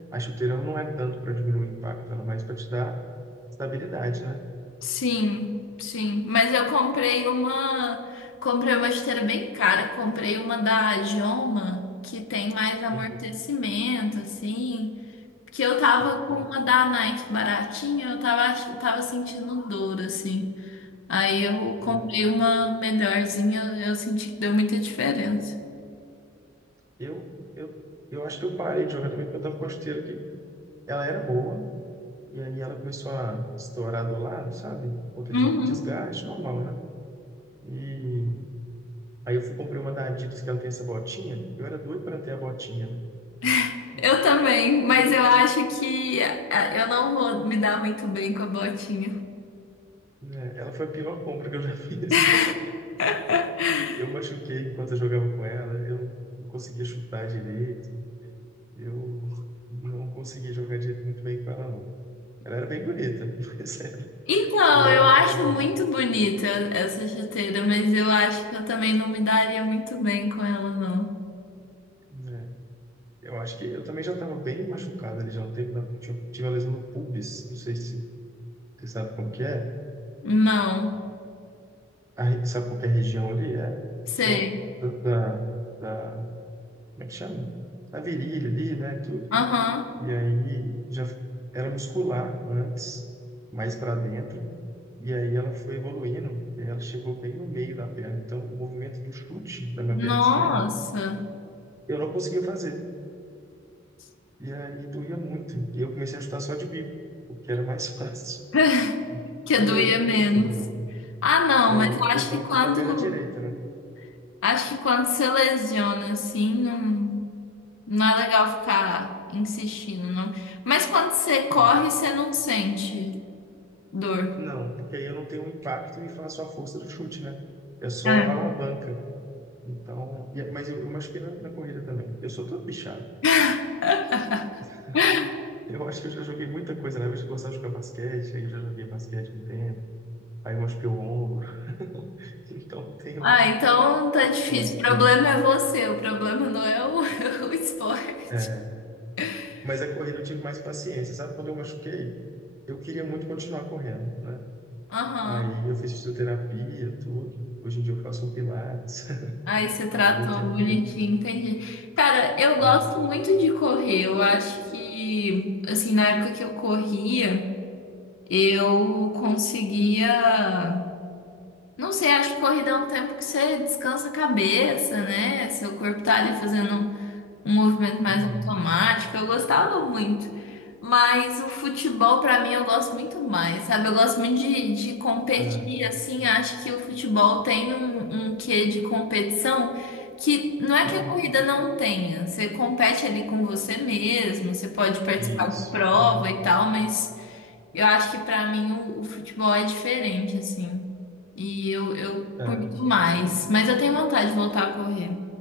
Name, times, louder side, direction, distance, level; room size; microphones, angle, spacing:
voice 1, 0.1-3.0 3.6-4.4 12.9-13.2 16.3-16.5 21.8-22.0 27.0-27.8 28.1-30.3 30.9-31.7 32.3-36.7 37.6-38.4 39.3-43.1 45.0-45.2 50.2-52.6 54.0-58.0 58.8-59.4 59.7-61.9 62.5-64.1 64.3-65.6 72.1-72.5 73.2-78.1 78.8-79.7 82.2-83.8 84.1-84.5 84.8-85.5 85.8-86.4 87.0-87.5 87.9-89.3 90.0-91.2 91.5-93.0 93.5-94.5 95.0-100.7 101.9-102.8 104.4-106.9 107.3-108.4 109.1-109.2 109.6-110.9 111.7-113.6 121.6-121.7 124.4-127.4 127.8-129.0 129.7-133.1 134.7-135.0 135.7-139.8 140.4-143.4 144.5-145.1 147.1-147.2 148.3-148.8 149.6-152.2 152.7-154.4 155.2-159.4 159.9-160.8 162.6-162.9 178.1-178.5 185.4-185.7 190.8-191.2 195.2-196.2 202.4-202.8, right 1 dB, 15° right, 0.5 m, -31 dB
voice 2, 4.8-14.9 15.5-20.5 21.1-25.5 35.3-35.8 43.4-49.2 52.1-52.5 53.0-54.0 64.3-71.1 80.2-81.0 84.2-84.6 89.3-89.9 99.9-101.3 108.5-109.0 109.5-110.6 111.2-113.2 114.4-117.2 117.9-123.2 123.9-124.3 128.0-128.4 133.2-134.5 134.9-135.3 143.2-148.3 149.2-149.7 154.9-155.5 159.5-167.6 168.3-170.9 171.8-177.1 177.4-197.4 197.7-200.9 201.4-205.2, left 4 dB, 85° left, 0.5 m, -23 dB
13.0 x 8.8 x 3.5 m
head